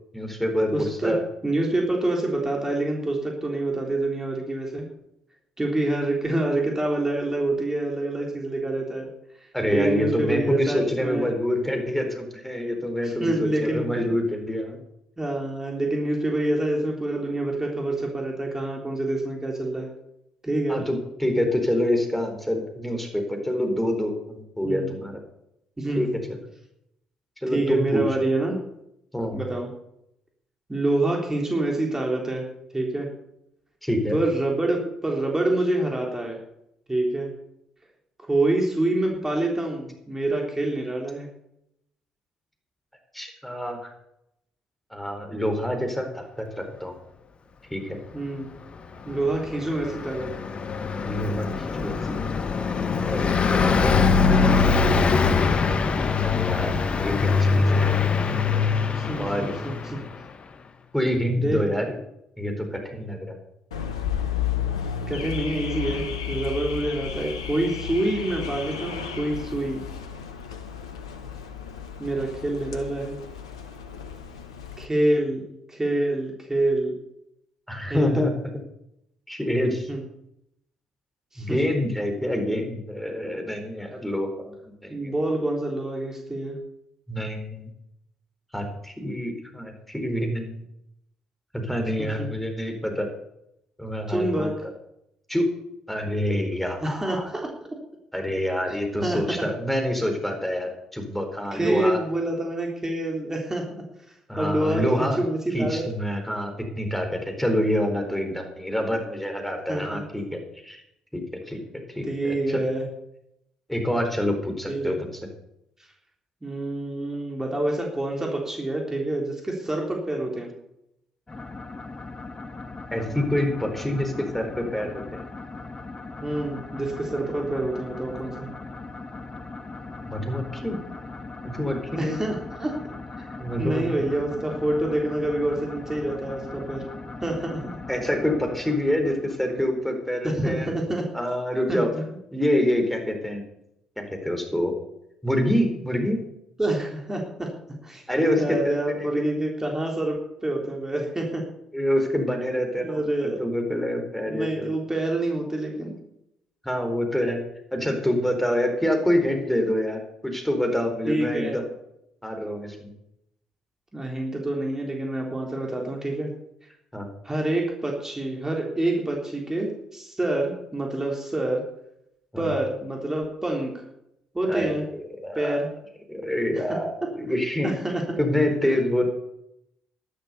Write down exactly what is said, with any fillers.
Newspaper, पुस्तक। पुस्तक newspaper तो वैसे बताता है, लेकिन पुस्तक तो नहीं बताती दुनिया भर की वैसे, क्योंकि हर हर किताब अलग-अलग होती है, अलग-अलग चीज़ लिखा रहता है। अरे यार, लेकिन ये तो न्यूज़पेपर मेरे को में भी सारी सोचने में चीज़ें मजबूर कर दिया तुमने। ये तो मेरे को भी सोचने में लेकिन मजबूर कर दिया। हाँ, लेकिन न्यूज़पेपर ये ऐसा है जिसमें पूरा दुनिया भर का खबर छपा रहता है, कहाँ कौन से देश में क्या चल रहा है। ठीक है। हाँ तो ठीक है, तो चलो इसका आंसर न्यूज़पेपर। चलो दो दो हो गया हम्म तुम्हारा। ठीक है, हम्म, चलो। चलो ठीक है, तुम मेरा पूछो। बारी है ना। हाँ बताओ। लोहा खींचूं ऐसी ताकत है, ठीक है, ठीक है। पर रबड़ पर रबड़ मुझे हराता है, ठीक है, खोई सुई में पा लेता हूँ, मेरा खेल निराला है। अच्छा, आ, लोहा जैसा ताकत रखता हूँ, ठीक है। हम्म लोहा खींचूं ऐसी ताकत। लोहा खींचो ऐसी ताकत, पर रबड़ हराता है। क्या यार, ये क्या चीज है? और कोई हिंट दो देख, यार, ये तो कठिन लग रहा कठिन नहीं है, इजी है। रबड़ मुझे हराता है, कोई सुई में पा लेता हूँ, कोई सुई, मेरा खेल निराला है। खेल खेल खेल। हिंट। है। खेल। गेंद है क्या? गेंद अ, नहीं यार, लोहा नहीं है। बॉल कौन सा लोहा खींचती है? नहीं, हाथी। हाथी भी नहीं। पता नहीं यार, मुझे नहीं पता, तो मैं हार चुंबक। मानता। चुप। अरे यार, अरे यार, ये तो सोचता मैं नहीं सोच पाता यार। चुंबक, हाँ लोहा। खेल बोला था मैंने, खेल। और हाँ लोहा लोहा खींचू ऐसी ताकत। खींचने में, हाँ कितनी ताकत है। चलो ये वाला तो एकदम नहीं, रबर मुझे हराता है। हाँ ठीक है, ठीक है, ठीक है, ठीक है। ठीक चलो है। एक और, चलो पूछ सकते हो ठीक। मुझसे। हम्म बताओ, ऐसा कौन सा पक्षी है, ठीक है, जिसके सर पर पैर होते हैं? ऐसी कोई पक्षी जिसके सर पे पैर होते हैं? हम्म जिसके सर पर पैर होते हैं, बताओ कौन सा। मधुमक्खी। मधुमक्खी नहीं। नहीं मधुमक्खी। भैया, उसका फोटो देखना, कभी गौर से नीचे ही रहता है उसका पैर। ऐसा कोई पक्षी भी है जिसके सर के ऊपर पैर रहते हैं? आ, रुक जाओ। ये ये क्या कहते हैं, क्या कहते हैं उसको? मुर्गी, मुर्गी। अरे उसके यार सर पे यार, लेकिन मुर्गी के कहाँ सर पे होते हैं पैर? ये उसके बने रहते हैं ना अरे ऊपर, यार, तो मेरे को लगा पैर नहीं जैसे। वो पैर नहीं होते लेकिन। हाँ वो तो है। अच्छा तुम बताओ यार, क्या कोई हिंट दे दो यार, कुछ तो बताओ मुझे, मैं ठीक है। एकदम हार रहा हूँ इसमें। हिंट तो नहीं है, लेकिन मैं आपको आंसर बताता हूँ, ठीक है। हाँ। हर एक पक्षी हर एक पक्षी के सर मतलब सर, हाँ। पर मतलब पंख होते हैं, अरे यार, पैर। अरे यार, ये तुमने तेज बहुत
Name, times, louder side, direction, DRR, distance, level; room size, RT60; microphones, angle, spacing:
voice 1, 0.1-1.2 9.5-14.8 20.7-25.2 25.9-26.1 27.4-28.0 29.1-29.4 33.8-34.2 43.1-43.9 44.9-46.9 47.7-48.0 51.0-52.4 52.8-54.1 54.4-54.6 56.2-58.0 59.2-59.5 60.9-62.0 62.4-63.3 77.7-78.3 79.3-79.9 81.4-84.5 84.8-85.1 87.1-87.7 88.5-90.6 91.5-93.1 93.8-94.5 95.3-95.5 95.9-97.3 98.1-102.0 104.3-105.2 105.5-110.4 110.6-110.8 111.1-111.6 112.0-112.6 113.7-115.1 122.9-125.2 130.1-130.8 131.4-132.2 133.4-133.9 137.9-140.7 141.1-141.9 142.3-143.4 144.0-144.7 145.2-146.2 148.1-148.8 151.7-154.7 156.6-157.4 157.7-161.7 162.2-162.9 166.9-167.1 172.3-172.5 174.5-175.6 176.1-177.7 178.2-179.0, left 1 dB, 5° left, 4 dB, 4.4 m, -26 dB
voice 2, 0.7-1.2 1.4-4.8 5.6-9.1 9.4-11.3 13.0-13.9 15.2-19.9 20.4-20.8 24.6-24.9 25.8-26.1 27.5-28.6 29.3-29.7 30.7-32.5 32.7-33.1 34.1-36.4 36.9-37.3 38.2-41.3 48.1-48.5 49.1-50.3 59.0-60.0 61.4-61.8 65.1-69.8 72.0-73.2 74.8-77.0 77.9-78.1 79.9-80.0 81.3-81.7 84.9-86.6 92.0-92.3 94.1-94.6 96.8-97.5 98.7-98.8 99.0-99.4 101.5-103.8 104.4-105.8 109.7-110.0 112.0-112.9 114.7-115.0 116.4-120.5 126.2-128.5 132.0-132.7 133.2-133.3 133.6-136.8 137.2-137.8 140.2-141.1 141.7-141.8 146.6-147.5 147.8-148.0 148.4-151.4 152.8-153.4 154.3-155.9 161.1-161.5 163.9-166.3 167.2-171.6 172.4-173.8 174.3-174.8 175.4-175.7 176.7-176.8 177.6-178.0 178.7-178.8, right 2 dB, 15° right, 0 dB, 3.6 m, -27 dB
Car passing by, 49.1-60.2, left 5 dB, 40° left, 1.3 m, -22 dB
Car / Alarm, 63.7-74.9, left 8 dB, 85° left, 1.1 m, -33 dB
sound 1, 121.3-140.1, left 3 dB, 25° left, 1.9 m, -39 dB
12.0 x 11.5 x 7.0 m, 0.80 s
figure-of-eight pair, 45°, 3 cm